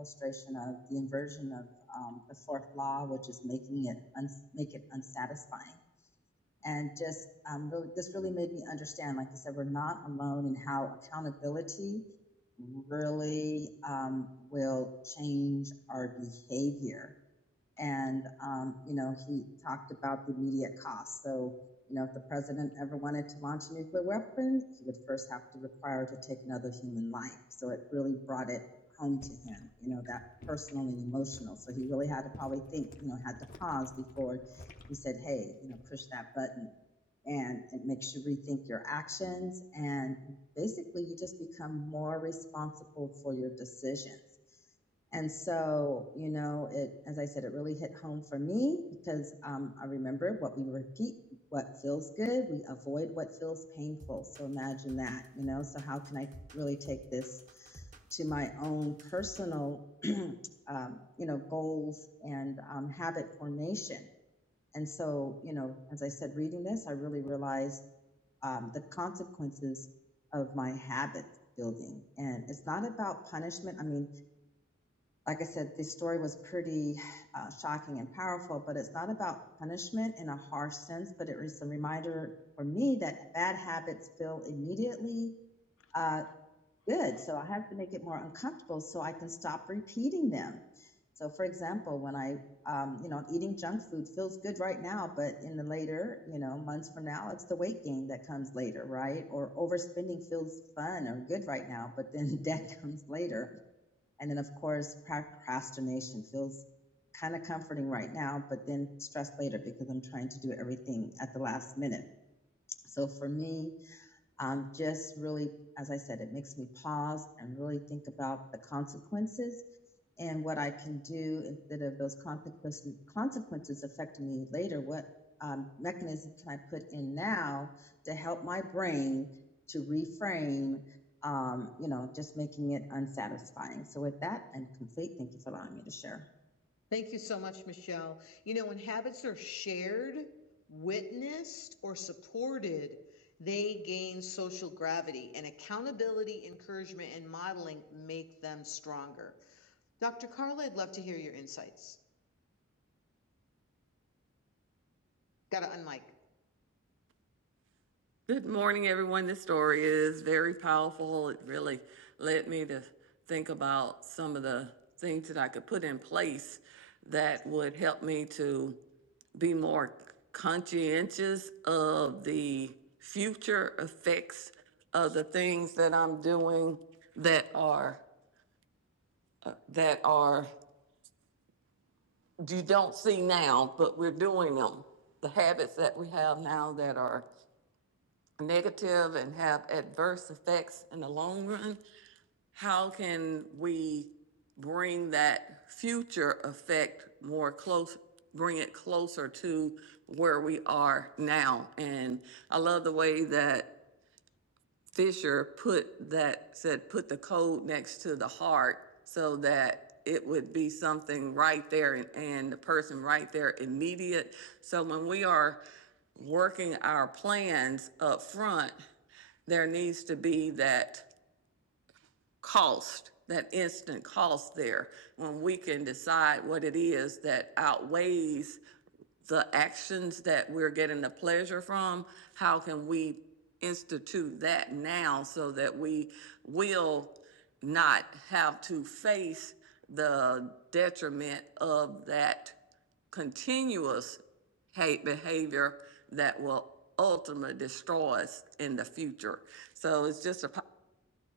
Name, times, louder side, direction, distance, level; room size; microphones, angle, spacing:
voice 1, 0.0-5.8 6.6-12.0 12.6-17.1 17.8-21.5 21.9-28.6 29.0-30.2 30.5-36.7 37.2-44.2 45.1-51.1 51.5-56.3 56.5-57.8 58.1-60.4 60.7-64.1 64.7-67.8 68.4-69.9 70.3-71.2 71.6-74.1 75.3-82.3 82.6-85.3 85.9-86.3 86.9-90.9 91.2-103.6 104.2-106.5 107.1-112.0 112.8-114.1 114.4-119.6 120.2-125.0 125.4-129.3 129.7-130.8 131.2-136.3, left 1 dB, 15° left, 0.8 m, -37 dB
sound 1, 29.0-36.1 36.4-36.8, left 1 dB, 45° left, 1.0 m, -54 dB
sound 2, 54.0-59.7, right 1 dB, 35° right, 1.1 m, -52 dB
voice 2, 136.9-140.3 140.7-143.0 143.4-149.3 150.0-152.0 155.5-156.0, left 5 dB, 90° left, 0.7 m, -38 dB
voice 3, 158.3-162.9 163.3-164.7 165.0-166.4 166.7-168.8 169.3-169.9 170.3-172.7 173.0-174.5 174.9-176.8 177.2-178.0 179.4-180.5 182.4-184.8 185.2-187.2 188.4-191.8 192.6-194.1 194.6-195.4 195.8-196.9 197.2-198.0 198.3-199.7 200.1-203.6 205.0-208.8 209.1-209.8 210.1-215.8 216.2-218.7 219.1-221.0 222.4-223.0 223.3-228.5 229.3-233.2 233.6-237.1 237.6-239.5 239.9-242.4 243.1-244.2 244.7-245.7 246.1-246.7 247.0-250.6, right 6 dB, 65° right, 0.4 m, -31 dB
13.5 x 12.5 x 4.3 m
head